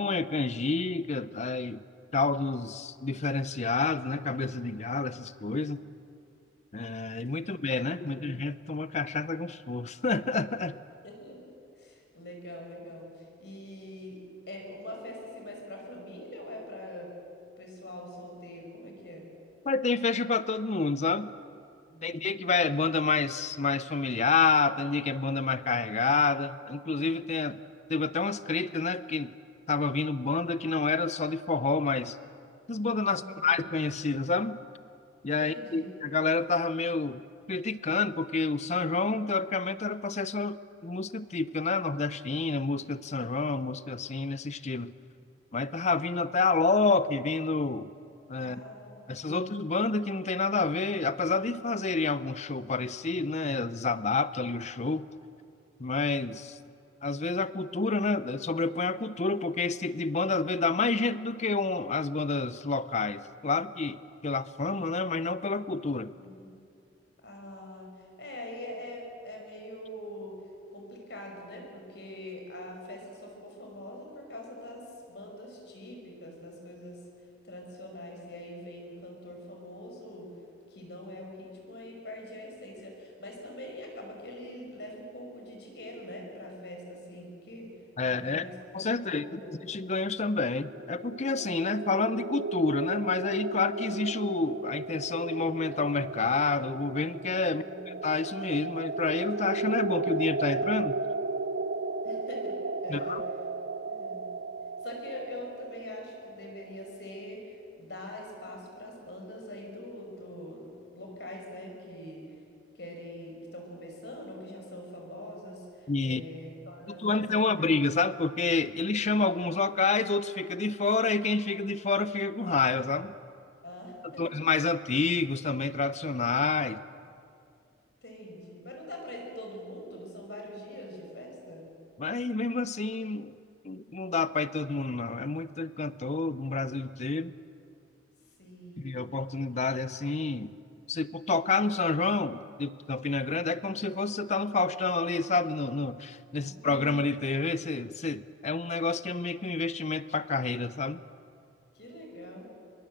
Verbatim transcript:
É canjica, aí, caldos diferenciados, né? Cabeça de galo, essas coisas. É, e muito bem, né? Muita gente toma cachaça com força. Legal, legal. E é uma festa assim mais pra família ou é pra pessoal solteiro? Como é que é? Mas tem festa para todo mundo, sabe? Tem dia que vai banda mais, mais familiar, tem dia que é banda mais carregada. Inclusive, tem, teve até umas críticas, né? Porque tava vindo banda que não era só de forró, mas as bandas nacionais conhecidas, sabe? E aí Entendi. a galera tava meio criticando, porque o São João, teoricamente, era para ser só música típica, né? Nordestina, música de São João, música assim, nesse estilo. Mas tava vindo até a Loki, vindo é, essas outras bandas que não tem nada a ver, apesar de fazerem algum show parecido, né? Eles adaptam ali o show, mas às vezes a cultura, né? Sobrepõe a cultura, porque esse tipo de banda às vezes dá mais gente do que um- as bandas locais. Claro que pela fama, né? Mas não pela cultura. Ah, é, aí é, é é meio complicado, né? Porque a festa só ficou famosa por causa das bandas típicas, das coisas tradicionais. E aí vem um cantor famoso que não é o ritmo e perde a essência. Mas também acaba que ele leva um pouco de dinheiro, né, pra festa, assim, porque É, quanto mais com certeza, convidado. existem ganhos também. É porque, assim, né, falando de cultura, né, mas aí, claro que existe o- a intenção de movimentar o mercado, o governo quer movimentar isso mesmo, mas para ele tá achando é bom que o dinheiro está entrando, né? É. É. Só que eu, eu também acho que deveria ser dar espaço para as bandas aí do, do locais, né, que querem, que estão começando ou que já são famosas. E É, claro todo que ano tem uma briga, sabe? Porque ele chama alguns locais, outros ficam de fora, e quem fica de fora fica com raiva, sabe? ah, Cantores mais antigos, também tradicionais. entendi. Mas não dá para ir todo mundo? Não são vários dias de festa? Mas mesmo assim, não dá para ir todo mundo, não. É muito cantor no Brasil inteiro. E Sim. a oportunidade assim, você por tocar no São João, de Campina Grande, é como se fosse você estar no Faustão ali, sabe? No, no- nesse programa de T V. Você, você- é um negócio que é meio que um investimento para a carreira, sabe? Que legal.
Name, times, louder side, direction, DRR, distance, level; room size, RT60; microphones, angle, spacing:
voice 1, 0.0-1.8 2.1-5.8 6.7-10.8 19.7-21.3 22.0-27.6 27.9-29.3 29.7-32.2 32.7-34.6 35.2-37.2 37.5-44.9 45.5-47.9 48.3-48.6 49.1-55.1 55.8-56.6 57.0-66.1 88.0-88.4 88.7-101.0 102.9-103.2 115.9-116.2 117.0-123.1 124.2-126.8 132.0-133.4 133.6-137.3 138.8-140.5 140.9-151.0, left 4 dB, 40° left, 16 dB, 0.6 m, -29 dB
voice 2, 7.9-8.3 11.0-11.5 11.8-14.2 14.5-17.2 17.6-19.2 21.9-22.2 33.1-33.5 35.4-35.9 48.4-49.4 66.2-66.5 67.2-70.4 70.7-77.0 77.4-80.3 80.7-87.7 88.0-89.5 97.5-97.9 102.0-103.2 103.8-104.3 104.8-112.4 112.7-117.7 123.6-124.4 128.0-131.7 138.4-138.9 146.4-146.9 151.7-152.5, left 1 dB, 65° left, 1 dB, 5.7 m, -43 dB
sound 1, 90.3-107.1, right 3 dB, 55° right, 0.8 m, -35 dB
24.5 x 22.5 x 7.7 m, 2.5 s
head